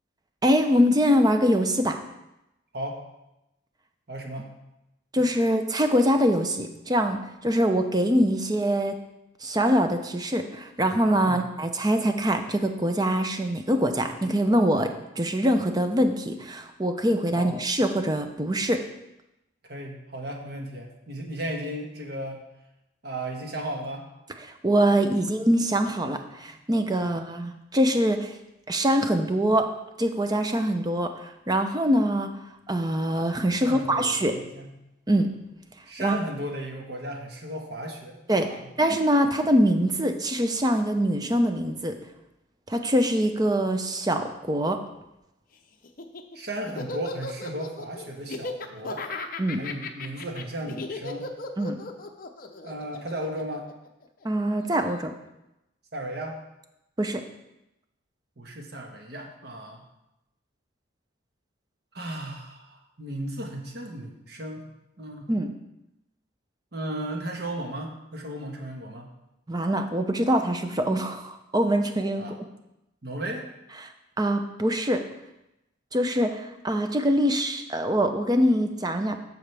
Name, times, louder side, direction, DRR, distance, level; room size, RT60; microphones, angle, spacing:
voice 1, 0.4-2.0 5.1-9.0 9.4-18.8 24.4-28.4 28.7-29.7 30.0-32.4 32.7-34.5 35.1-35.3 36.0-36.2 38.3-38.5 38.8-41.9 42.7-44.8 49.4-49.6 51.6-51.8 54.2-55.1 57.0-57.2 65.3-65.5 69.5-72.3 73.8-73.9 74.2-75.0 75.9-79.2, equal, 20° right, 6 dB, 0.6 m, -24 dB
voice 2, 4.1-4.5 11.2-11.4 17.3-17.5 19.6-22.4 23.0-24.0 26.5-26.6 27.0-27.1 33.6-34.7 35.9-38.7 46.3-49.0 49.5-51.3 52.6-53.7 55.9-56.4 58.4-59.9 61.9-64.7 65.0-65.3 66.7-69.1 72.2-72.4 73.0-73.5, right 1 dB, 55° right, 1 dB, 1.3 m, -35 dB
Laughter, 45.8-54.3, left 3 dB, 45° left, 0.6 m, -36 dB
14.0 x 5.0 x 3.4 m, 0.91 s
head